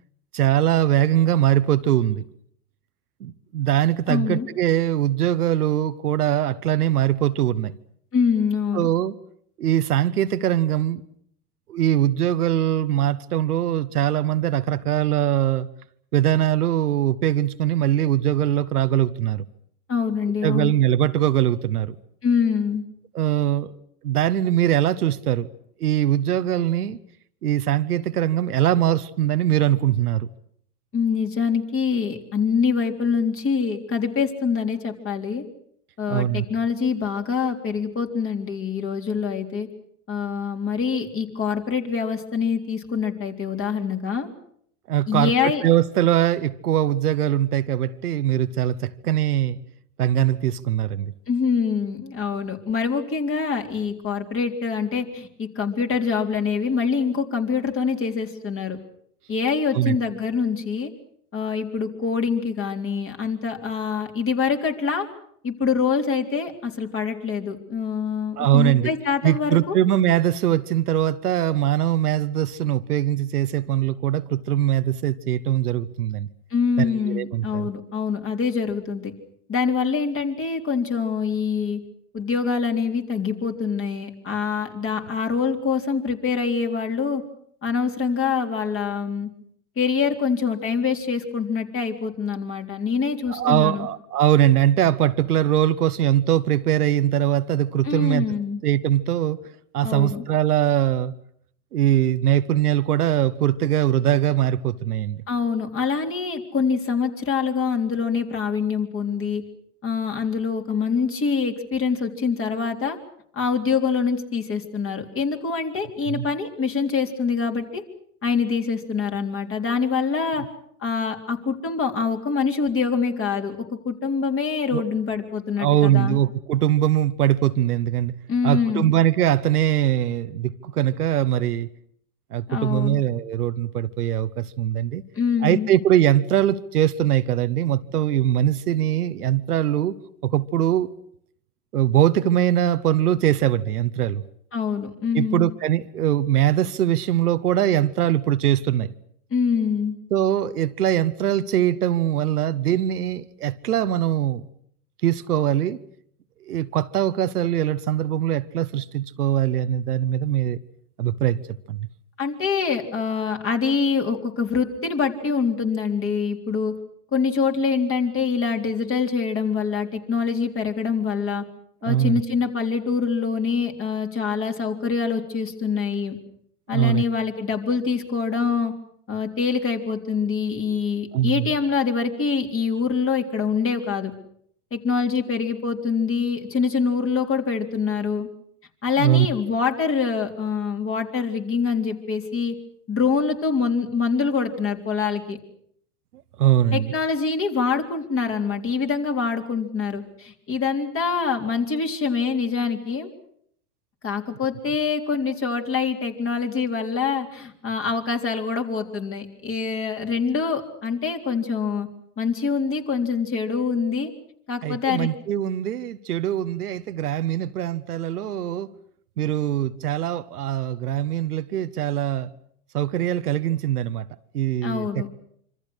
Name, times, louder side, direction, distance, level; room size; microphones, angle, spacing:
voice 1, 0.3-2.2 3.2-7.7 8.7-9.1 9.6-11.0 11.7-15.7 16.1-19.4 20.4-21.9 23.1-23.7 24.0-25.5 25.8-27.0 27.4-30.3 36.1-36.4 44.9-45.3 45.6-49.6 50.0-51.1 59.7-60.0 68.4-68.9 69.2-76.3 76.8-77.7 93.3-98.2 98.6-99.4 99.7-101.1 101.7-105.2 116.1-116.3 124.7-124.8 125.6-128.1 128.4-131.7 132.3-135.0 135.4-139.9 140.2-140.9 141.7-144.2 145.1-148.9 150.1-154.4 155.0-155.8 156.5-160.6 161.0-161.4 161.7-161.9 171.8-172.2 176.7-177.0 181.1-181.5 189.0-189.3 196.4-196.9 214.6-218.7 219.2-222.3 222.7-224.1 224.3-225.1, right 12 dB, 85° right, 1.3 m, -21 dB
voice 2, 4.1-4.5 8.1-8.9 19.9-20.7 22.2-22.8 30.9-35.4 36.0-39.7 40.1-44.3 45.1-45.6 51.3-58.8 59.3-60.9 61.3-65.1 65.4-69.8 76.5-79.1 79.5-81.8 82.1-87.2 87.6-89.3 89.8-93.9 97.8-98.6 99.8-100.2 105.3-109.4 109.8-113.0 113.4-117.8 118.2-120.4 120.8-123.6 123.8-126.2 128.3-128.9 132.5-133.0 135.1-135.7 144.5-145.5 149.3-150.0 162.2-166.7 167.1-171.4 171.8-176.2 176.7-178.7 179.1-184.1 184.7-188.3 188.8-192.6 192.9-195.4 196.7-203.1 204.0-211.9 212.2-214.1 214.5-215.1 224.6-225.1, left 5 dB, 30° left, 3.8 m, -25 dB
26.5 x 25.5 x 6.4 m
hypercardioid pair, 100°, 44 cm